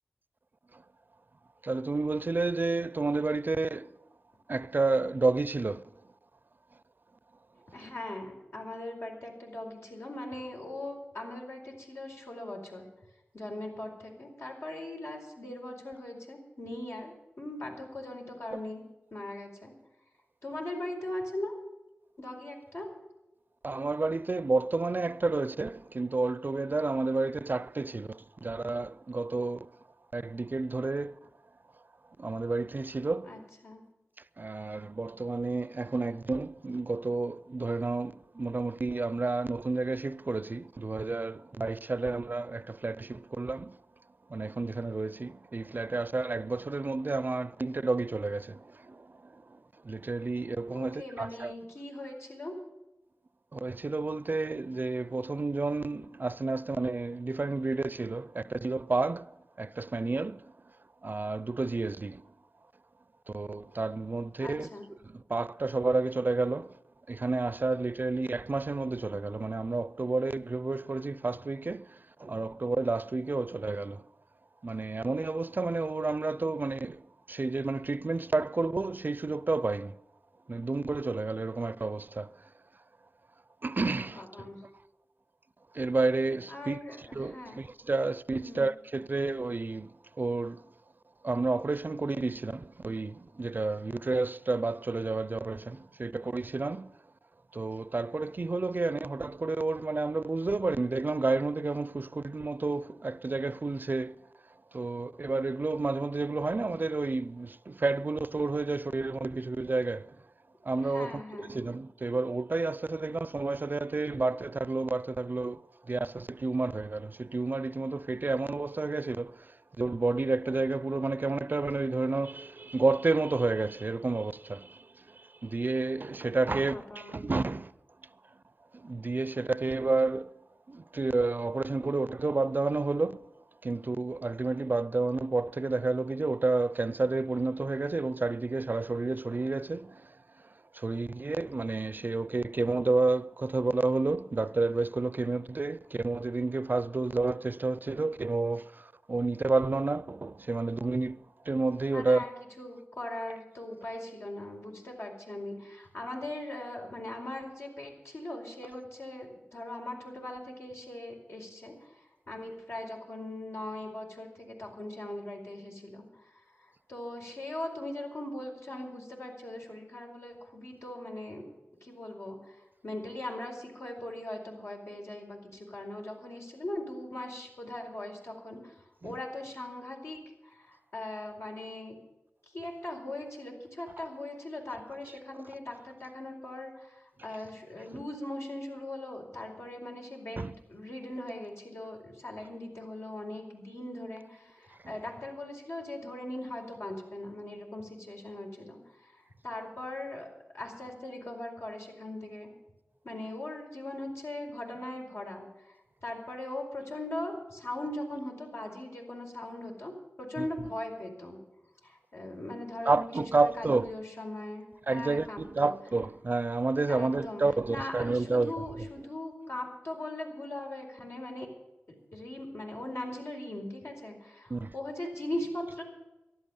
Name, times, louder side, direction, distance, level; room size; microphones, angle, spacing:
voice 1, 1.6-3.9 4.5-5.8 18.5-18.6 23.6-29.7 30.1-31.2 32.2-33.3 34.4-43.8 44.3-51.5 53.5-60.5 61.0-62.2 63.3-64.7 65.0-66.8 67.1-74.1 74.6-80.0 80.5-82.4 83.6-84.2 85.7-86.8 87.1-90.6 91.2-96.9 97.5-104.2 104.7-110.2 110.6-119.5 119.8-127.7 128.7-130.3 130.7-133.2 133.6-140.1 140.7-152.2 179.0-179.2 187.9-188.0 190.4-190.5 210.4-210.5 212.9-213.9 214.9-218.6 224.5-224.7, right 3 dB, 45° right, 0.4 m, -30 dB
voice 2, 7.7-12.9 13.3-18.8 19.1-19.7 20.4-21.5 22.2-22.9 33.2-33.8 50.7-52.6 64.4-64.9 84.0-84.6 86.5-87.6 88.4-88.7 110.8-111.5 126.4-127.2 151.9-152.3 152.6-166.4 166.9-171.4 171.8-182.0 182.5-200.3 200.5-202.5 203.0-205.8 206.0-209.9 210.2-211.4 211.8-215.7 216.9-217.4 217.7-221.5 222.1-225.8, left 1 dB, 80° left, 4.6 m, -40 dB
14.0 x 11.5 x 7.0 m
wide cardioid pair, 65°, 4 cm